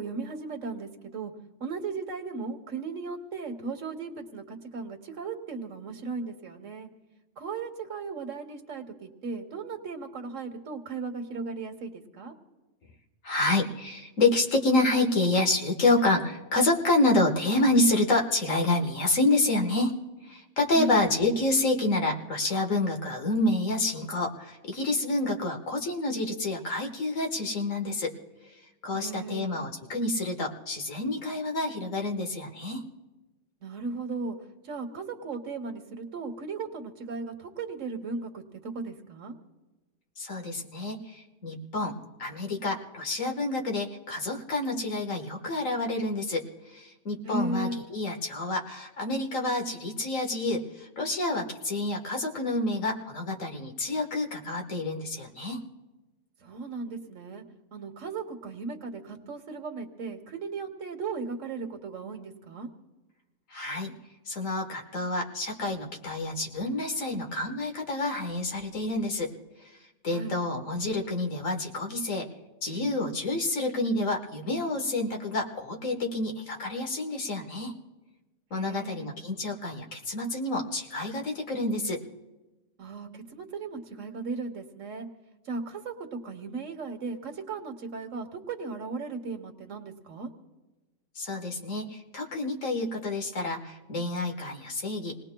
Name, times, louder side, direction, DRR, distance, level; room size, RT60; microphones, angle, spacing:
voice 1, 0.0-1.3 1.6-6.9 7.4-12.3 20.7-21.0 28.9-29.5 33.6-34.4 34.6-39.3 47.2-47.8 56.4-57.4 57.7-62.7 70.1-70.4 78.5-79.1 82.8-85.1 85.4-86.0 86.2-90.3, right 4 dB, 75° right, 6 dB, 1.5 m, -36 dB
voice 2, 13.2-19.9 20.2-28.1 28.8-32.8 40.2-55.6 63.5-63.9 64.3-69.3 70.0-72.3 72.6-77.7 78.5-82.0 91.2-95.2, left 2 dB, 85° left, 2 dB, 1.8 m, -28 dB
27.5 x 19.0 x 2.2 m, 1.1 s
omnidirectional pair, 1.3 m